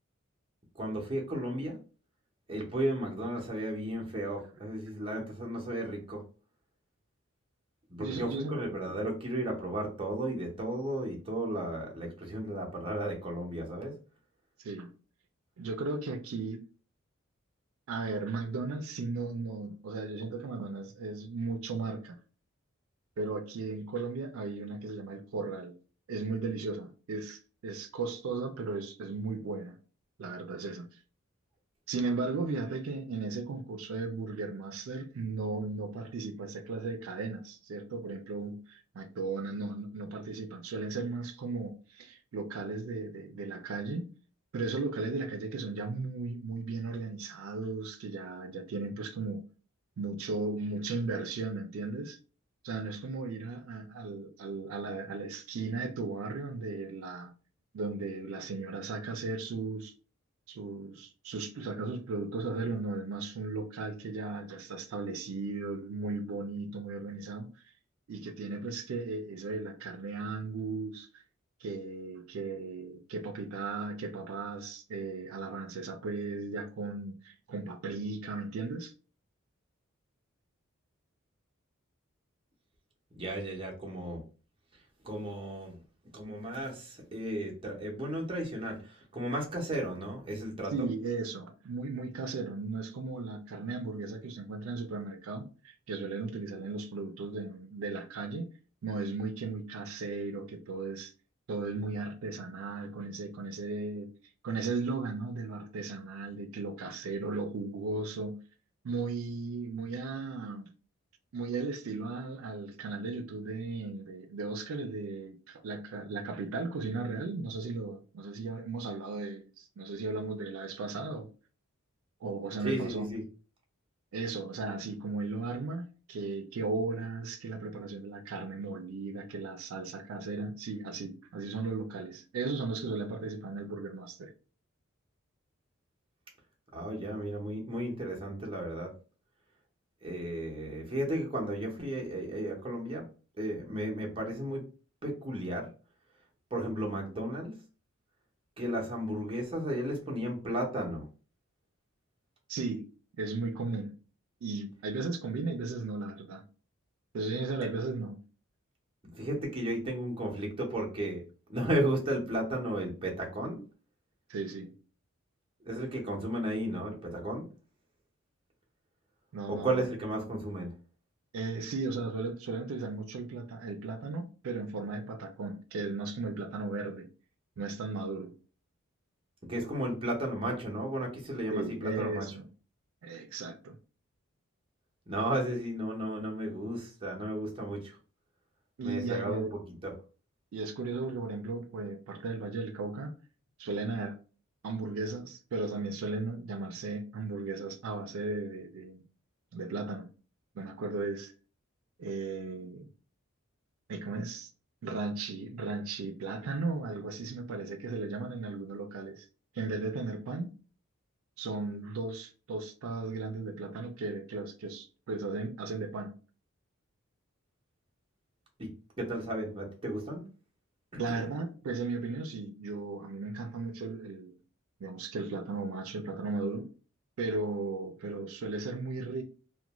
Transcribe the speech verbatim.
Cuando fui a Colombia, el pollo de McDonald's sabía bien feo. Es decir, la neta no sabía rico. Porque yo fui con el verdadero, quiero ir a probar todo y de todo y toda la, la expresión de la palabra de Colombia, ¿sabes? Sí, yo creo que aquí, a ver, McDonald's sí no, no, o sea, yo siento que McDonald's es mucho marca, pero aquí en Colombia hay una que se llama El Corral, es muy deliciosa, es, es costosa, pero es, es muy buena, la verdad es esa. Sin embargo, fíjate que en ese concurso de Burger Master no, no participa esa clase de cadenas, ¿cierto? Por ejemplo, McDonald's no, no, no participan, suelen ser más como locales de, de, de la calle, pero esos locales de la calle que son ya muy, muy bien organizados, que ya, ya tienen pues como mucho, mucha inversión, ¿me entiendes? O sea, no es como ir a, a, al- al- a la, a la esquina de tu barrio donde la, donde la señora saca a hacer sus, sus, sus, saca sus productos a hacerlo, no, es más un local que ya, ya está establecido, muy bonito, muy organizado y que tiene pues que eh, eso de la carne Angus, que, que, que papita, que papas eh, a la francesa pues ya con, con paprika, ¿me entiendes? Ya, ya, ya, como, como, como más, eh, tra- eh, bueno, tradicional, como más casero, ¿no? Es el trato. Sí, eso, muy, muy casero, no es como la carne de hamburguesa que usted encuentra en el supermercado, que suelen utilizar en los productos de, de la calle, no es muy que muy casero, que todo es, todo es muy artesanal, con ese, con ese, con ese eslogan, ¿no? De lo artesanal, de que lo casero, lo jugoso, muy, muy a, muy al estilo al, al canal de YouTube de, de, de Oscar, el de la, Ca- la Capital, Cocina Real. No sé si lo, no sé si ya hemos hablado de, no sé si hablamos de la vez pasada o, o, o se me Sí, sí, sí, pasó. sí. Eso, o sea, así como él lo arma, que, que horas, que la preparación de la carne molida, que la salsa casera, sí, así, así son los locales. Esos son los que suelen participar en el Burger Master. Ah, ya, mira, muy, muy interesante la verdad. Eh, fíjate que cuando yo fui a, a- a Colombia, eh, me, me parece muy peculiar, por ejemplo, McDonald's, que las hamburguesas allá les ponían plátano. Sí, es muy común. Y hay veces combina, hay veces no, la verdad. Pues sí, hay veces no. Fíjate que yo ahí tengo un conflicto porque no me gusta el plátano, el petacón. Sí, sí. Es el que consumen ahí, ¿no? El petacón. No, ¿O cuál no. es el que más consumen? Eh, sí, o sea, suele- suelen utilizar mucho el plata, el plátano, pero en forma de patacón, que es más como el plátano verde, no es tan maduro. Que es como el plátano macho, ¿no? Bueno, aquí se le llama así Sí, plátano macho. eso, exacto. No, ese sí, no, no, no me gusta, no me gusta mucho. Me Y, y, desagrada un y- poquito. y es curioso porque, por ejemplo, pues, parte del Valle del Cauca suelen haber hamburguesas, pero también suelen llamarse hamburguesas a base de, de, de- de plátano. No me acuerdo, es, eh, eh, ¿cómo es? Ranchi, ranchi plátano, algo así sí me parece que se le llaman en algunos locales. En vez de tener pan, son dos tostadas grandes de plátano que, que, los, que pues hacen, hacen de pan. ¿Y qué tal sabes? ¿A ti te gustan? La verdad, pues en mi opinión, sí, yo, a mí me encanta mucho el, el, digamos que el plátano macho, el plátano maduro, pero, pero suele ser muy rico.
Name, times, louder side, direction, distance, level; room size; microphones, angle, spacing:
voice 1, 0.7-1.8 2.5-6.2 7.9-13.9 83.1-84.2 85.0-85.8 86.1-90.9 122.6-123.2 136.7-138.9 140.0-143.1 143.4-144.6 145.0-145.7 146.5-147.6 148.6-151.1 159.1-161.2 161.5-163.6 165.6-167.5 169.5-170.7 179.5-182.3 185.1-188.0 188.8-189.9 218.6-220.3 220.9-221.3, right 1 dB, 25° right, 0.7 m, -34 dB
voice 2, 8.0-8.6 14.6-14.9 15.6-16.6 17.9-22.2 23.2-25.8 26.1-29.8 30.2-31.0 31.9-44.1 44.5-49.4 50.0-52.2 52.6-57.3 57.7-59.9 60.5-67.5 68.1-71.2 71.6-78.9 90.7-98.5 98.8-101.1 101.5-104.1 104.4-108.4 108.8-110.7 111.3-121.3 122.2-123.1 124.1-134.3 152.5-152.9 153.2-153.9 154.4-156.5 157.1-158.2 164.3-164.8 169.3-169.8 171.3-177.1 177.6-178.4 181.5-182.5 183.0-183.8 188.8-189.5 190.5-193.1 193.6-194.2 194.6-199.0 199.5-200.1 200.6-201.3 202.0-202.9 203.9-204.5 204.8-209.3 209.5-210.5 211.4-216.2 221.0-224.3 224.8-226.7 227.2-229.2, right 3 dB, 80° right, 0.4 m, -36 dB
2.4 x 2.1 x 2.9 m
head